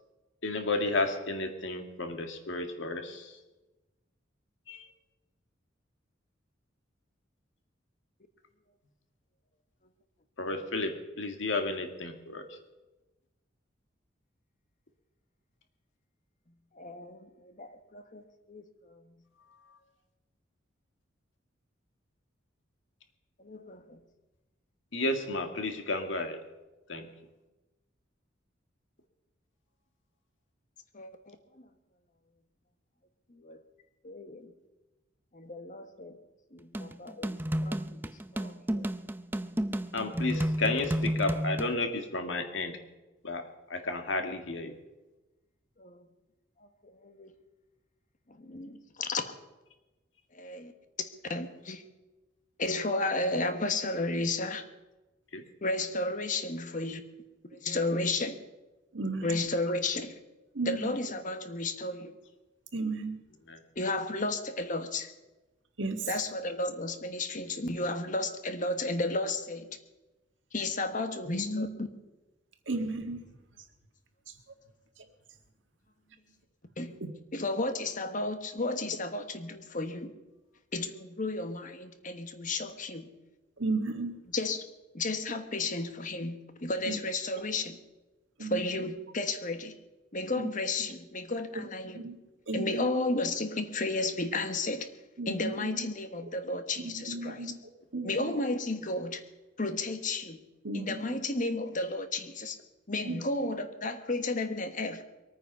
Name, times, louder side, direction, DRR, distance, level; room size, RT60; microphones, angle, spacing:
voice 1, 0.4-3.3 4.7-4.8 10.4-12.4 24.9-26.4 26.9-27.1 39.9-42.8 43.2-43.4 43.7-44.7 55.3-55.4 63.5-63.6, left 2 dB, 75° left, 5 dB, 1.9 m, -32 dB
voice 2, 16.7-19.1 23.4-24.0 30.9-31.7 33.3-33.6 34.0-34.5 35.3-36.2 36.5-38.9 40.3-41.0 45.8-46.1 46.6-47.4 48.3-49.3 50.3-50.7 51.0-51.8 52.6-54.6 55.6-57.0 57.5-58.4 59.2-60.2 60.6-62.1 63.7-65.1 66.1-69.8 70.5-71.9 76.8-76.9 77.3-80.2 80.7-83.1 84.3-84.6 84.9-87.8 88.4-89.8 90.1-92.1 92.5-94.9 95.2-97.5 98.0-99.2 99.6-100.4 100.7-102.6 102.9-105.0, left 2 dB, 45° left, 8 dB, 1.3 m, -33 dB
sound 1, 36.7-41.7, equal, 10° right, 0.5 m, -32 dB
voice 3, 58.9-59.3 60.6-60.8 62.7-63.2 65.8-66.1 72.7-73.2 83.6-84.1 86.9-87.0 88.4-88.6 90.4-90.5 91.9-92.1 92.5-92.9 95.2-95.5 96.8-97.6 97.9-98.3 100.6-101.0 103.1-103.2, right 3 dB, 75° right, 5 dB, 1.8 m, -33 dB
22.5 x 9.5 x 5.6 m, 1.1 s
head